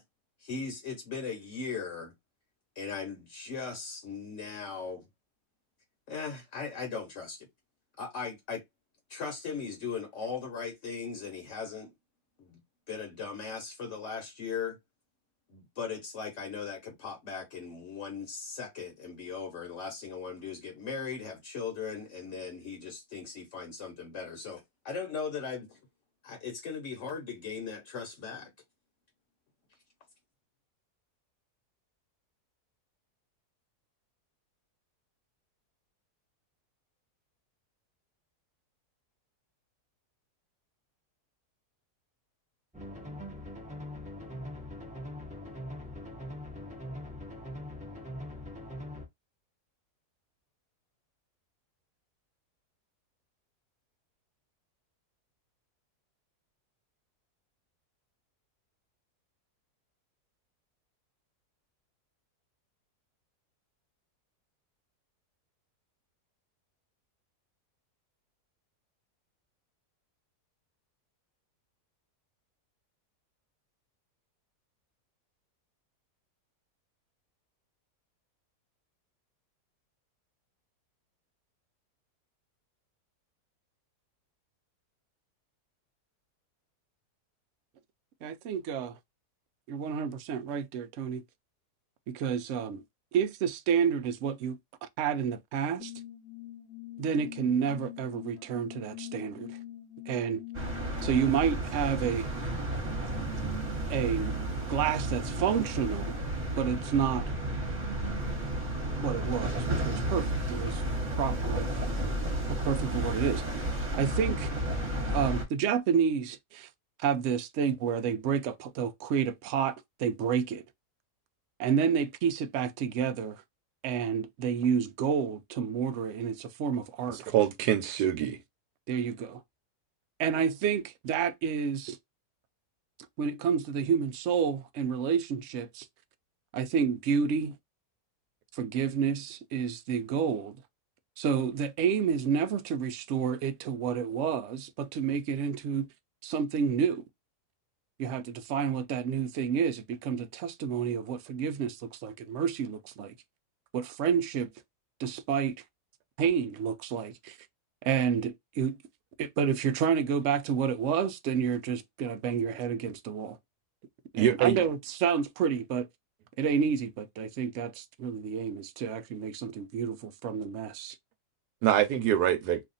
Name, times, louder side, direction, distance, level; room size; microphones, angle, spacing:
voice 1, 0.4-2.1 2.7-5.1 6.1-7.5 8.0-8.6 9.1-11.9 12.4-12.6 12.9-14.8 15.5-25.8 26.2-28.5, left 5 dB, 55° left, 1.1 m, -38 dB
sound 1, 42.7-49.1, left 1 dB, 5° right, 0.6 m, -42 dB
voice 2, 88.2-89.0 89.7-91.2 92.1-92.8 93.1-94.6 95.0-95.9 97.0-99.6 100.1-100.4 101.0-102.3 103.9-104.4 104.7-106.2 106.6-107.3 109.0-110.8 111.2-111.9 112.5-113.4 113.9-114.5 115.1-116.7 117.0-120.6 121.6-123.4 123.8-127.2 128.9-129.4 130.2-132.0 133.2-135.9 136.5-137.5 138.5-140.6 141.2-145.9 146.2-147.0 148.0-153.1 153.7-154.5 155.0-155.6 156.2-157.4 157.8-158.8 159.2-163.4 164.1-165.9 166.4-171.0, right 7 dB, 65° right, 0.7 m, -29 dB
sound 2, 95.8-102.8, left 14 dB, 75° left, 1.2 m, -45 dB
sound 3, 100.5-115.4, right 1 dB, 30° right, 1.2 m, -32 dB
voice 3, 127.1-128.4 164.2-164.6 171.6-172.6, right 11 dB, 85° right, 1.2 m, -25 dB
2.8 x 2.4 x 3.9 m
omnidirectional pair, 1.7 m